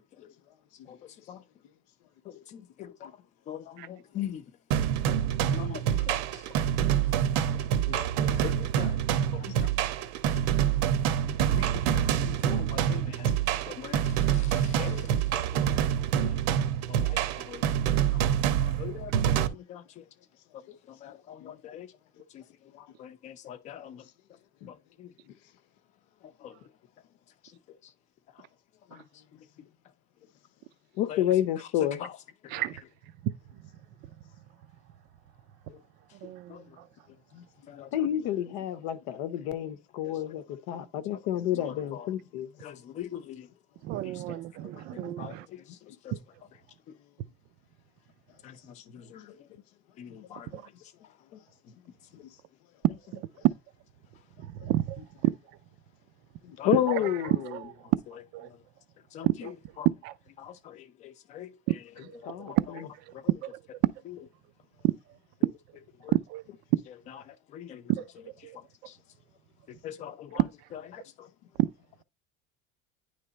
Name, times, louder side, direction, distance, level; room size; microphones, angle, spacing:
voice 1, 0.9-1.4 2.2-3.1 3.5-4.5 5.5-6.5 6.8-6.9 7.4-9.0 9.3-9.7 11.2-13.3 13.7-15.9 16.2-16.4 16.9-18.2 18.6-20.0 20.5-24.0 24.7-25.1 26.2-26.7 27.8-27.9 28.4-28.5 28.9-29.0 29.3-29.7 31.0-32.2 32.4-32.9 35.7-35.8 36.2-36.8 37.7-38.4 40.0-40.1 41.1-41.2 41.5-42.1 42.6-43.5 44.0-46.2 48.4-49.5 50.0-51.4 52.9-53.2 56.6-57.4 58.1-58.6 59.1-59.9 60.4-63.4 64.0-64.3 65.4-65.5 66.0-66.2 66.8-69.0 69.7-71.0, left 10 dB, 35° left, 0.6 m, -44 dB
sound 1, 4.7-19.5, right 9 dB, 85° right, 0.9 m, -26 dB
voice 2, 31.0-32.0 37.3-37.4 37.9-42.5 45.0-45.1 56.4-57.6 62.3-62.5, left 11 dB, 70° left, 0.8 m, -29 dB
voice 3, 36.2-36.9 43.8-45.5 46.1-46.2 50.5-50.6 53.1-53.5 54.4-55.3 56.9-58.0 58.3-58.5 59.2-59.5 60.0-60.1 61.7-63.1 63.4-63.9 64.8-64.9 66.1-66.4 66.7-66.8 67.9-68.1 68.4-68.6 70.3-70.4, right 16 dB, 50° right, 0.4 m, -30 dB
9.9 x 3.3 x 4.0 m
cardioid pair, 180°, 21 cm